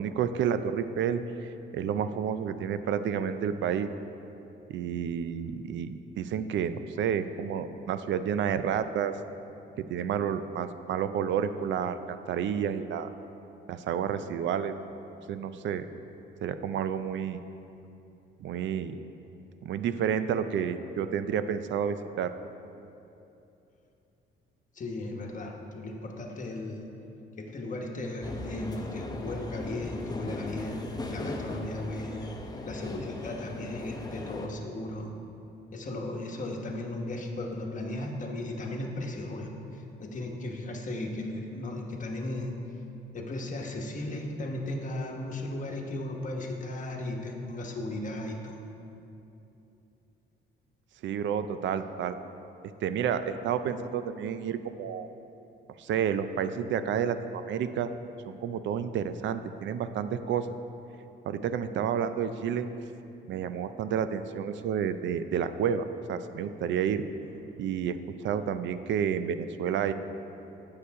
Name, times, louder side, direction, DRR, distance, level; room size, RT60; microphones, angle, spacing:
voice 1, 0.0-3.9 4.7-9.1 9.8-13.1 13.7-14.7 15.3-15.9 16.4-17.4 18.4-19.0 19.6-22.3 51.0-52.2 52.8-55.1 55.8-57.9 58.3-60.5 61.3-62.7 63.3-67.0 67.6-69.9, right 8 dB, 70° right, 11 dB, 0.5 m, -30 dB
voice 2, 24.7-26.9 27.4-32.3 32.6-35.1 35.7-42.5 43.1-48.6 67.2-67.3, left 1 dB, 40° left, 1 dB, 1.2 m, -36 dB
sound 1, 28.2-34.5, left 2 dB, 20° left, 0.8 m, -38 dB
8.4 x 6.7 x 4.7 m, 2.8 s
cardioid pair, 90°, 20 cm